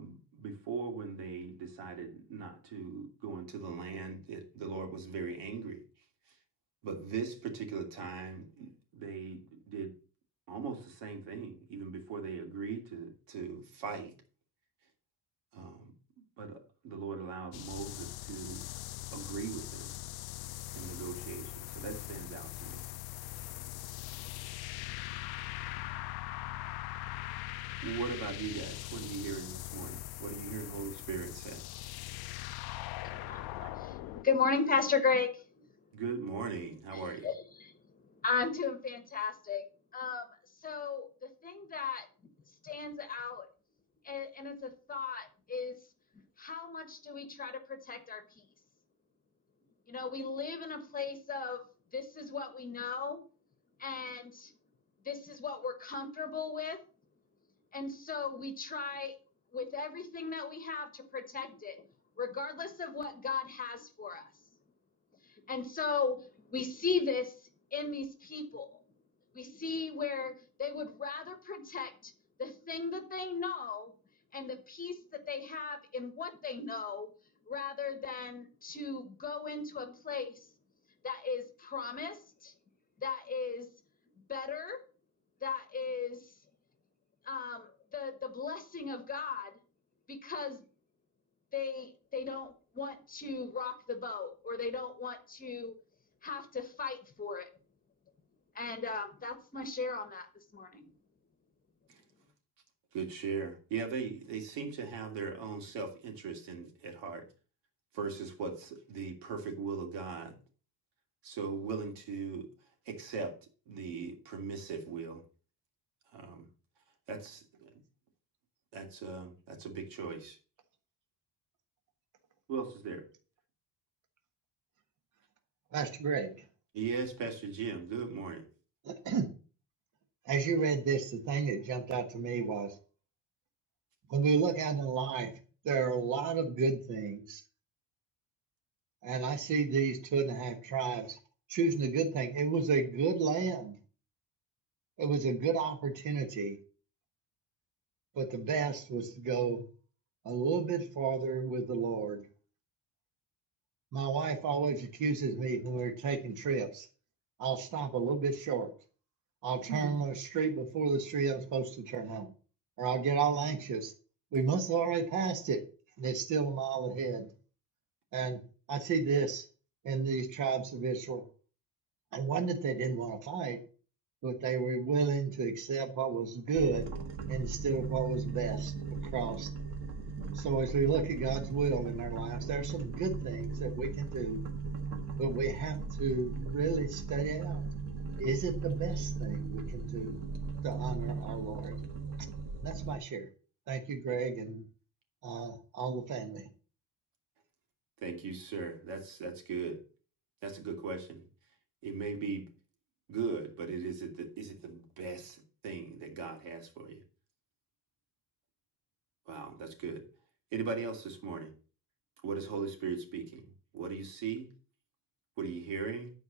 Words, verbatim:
before, when they decided not to go into the land, it, the Lord was very angry. But this particular time, they did almost the same thing, even before they agreed to, to fight. Um, but the Lord allowed Moses to agree with them in negotiations. So that stands out to me. What about you guys? What are you hearing this morning? What are you hearing the Holy Spirit say? Good morning, Pastor Greg. Good morning. How are you? I'm doing fantastic. Um, so the thing that stands out, and, and it's a thought, is how much do we try to protect our peace? You know, we live in a place of this is what we know, and this is what we're comfortable with. And so we try with everything that we have to protect it, regardless of what God has for us. And so we see this in these people. We see where they would rather protect the thing that they know and the peace that they have in what they know, rather than to go into a place that is promised, that is better, that is Um, the, the blessing of God, because they they don't want to rock the boat, or they don't want to have to fight for it. And um, that's my share on that this morning. Good share. Yeah, they, they seem to have their own self-interest in at heart versus what's the perfect will of God. So willing to accept the permissive will. Um, That's that's a that's a big choice. Who else is there? Pastor Greg. Yes, Pastor Jim. Good morning. As you read this, the thing that jumped out to me was, when we look out in life, there are a lot of good things. And I see these two and a half tribes choosing a good thing. It was a good land. It was a good opportunity. But the best was to go a little bit farther with the Lord. My wife always accuses me when we're taking trips. I'll stop a little bit short. I'll turn the street before the street I'm supposed to turn on. Or I'll get all anxious. We must have already passed it, and it's still a mile ahead. And I see this in these tribes of Israel. And one that they didn't want to fight, but they were willing to accept what was good instead of what was best across. So as we look at God's will in our lives, there are some good things that we can do, but we have to really study out. Is it the best thing we can do to honor our Lord? That's my share. Thank you, Greg, and uh, all the family. Thank you, sir. That's that's good. That's a good question. It may be good, but it is it the, is it the best thing that God has for you? Wow, that's good. Anybody else this morning? What is Holy Spirit speaking? What do you see? What are you hearing?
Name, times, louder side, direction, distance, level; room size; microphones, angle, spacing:
voice 1, 0.0-5.8 6.8-9.9 10.5-14.1 15.5-15.9 16.2-18.6 19.1-19.9 20.7-22.8 27.8-31.6 33.6-33.7 35.9-37.3 101.9-102.0 102.9-107.3 107.9-110.4 111.2-112.5 112.8-113.3 113.7-115.2 116.1-116.5 117.1-117.7 118.7-120.4 122.5-123.0 126.7-128.4 159.7-160.0 194.1-194.2 198.0-199.8 200.4-201.2 201.8-202.5 203.1-207.0 209.3-210.0 210.5-211.5 212.2-214.5 215.4-216.1, right 5 dB, 90° right, 2.9 m, -39 dB
sound 1, 17.5-34.2, left 16 dB, 65° left, 0.5 m, -41 dB
voice 2, 33.0-35.4 36.9-37.7 38.2-39.6 39.9-40.3 40.6-42.1 42.6-43.5 44.0-45.7 46.4-48.2 49.9-51.6 51.9-53.2 53.8-54.5 55.0-56.8 57.7-59.1 59.5-61.8 62.2-64.3 65.5-66.2 66.5-67.3 67.7-68.8 69.3-72.1 72.4-73.9 74.3-75.0 75.3-77.1 77.5-80.3 81.0-82.5 83.0-83.7 84.3-84.8 85.4-86.2 87.3-89.5 90.1-90.6 91.5-95.7 96.2-97.5 98.5-100.3 100.5-100.8, left 5 dB, 20° left, 1.2 m, -36 dB
voice 3, 125.7-126.3 128.8-129.3 130.2-132.7 134.1-135.4 135.6-137.4 139.0-141.2 141.5-143.8 145.0-146.6 148.2-149.6 150.2-152.2 153.9-156.9 157.4-158.7 159.4-162.3 162.8-163.9 164.3-165.6 166.0-167.3 168.1-168.4 168.7-169.5 169.8-171.2 172.1-173.6 174.2-176.9 177.3-178.7 179.1-179.5 180.3-184.4 185.2-187.6 188.2-190.2 190.6-191.8 192.6-193.3 193.7-194.6 195.2-196.5, right 5 dB, 45° right, 1.5 m, -32 dB
sound 2, 176.5-193.0, right 4 dB, 70° right, 1.8 m, -38 dB
11.5 x 4.6 x 7.0 m
cardioid pair, 165°, 41 cm